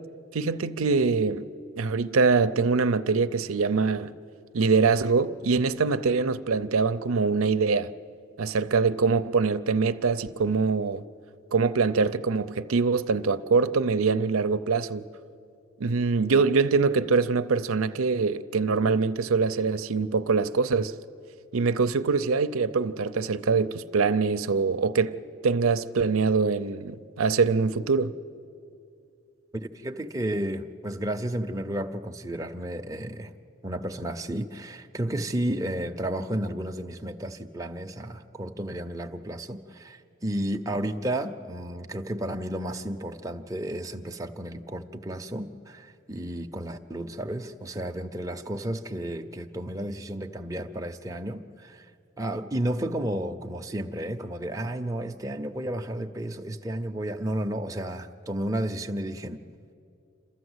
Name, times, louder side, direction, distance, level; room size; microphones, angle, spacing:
voice 1, 0.3-1.5 1.8-4.1 4.5-7.9 8.4-11.0 11.5-15.0 15.8-20.9 21.5-25.2 25.4-28.1, right 4 dB, 90° right, 0.6 m, -24 dB
voice 2, 29.5-33.3 33.6-51.8 52.2-59.4, right 1 dB, 15° right, 0.7 m, -32 dB
27.5 x 13.5 x 8.1 m
head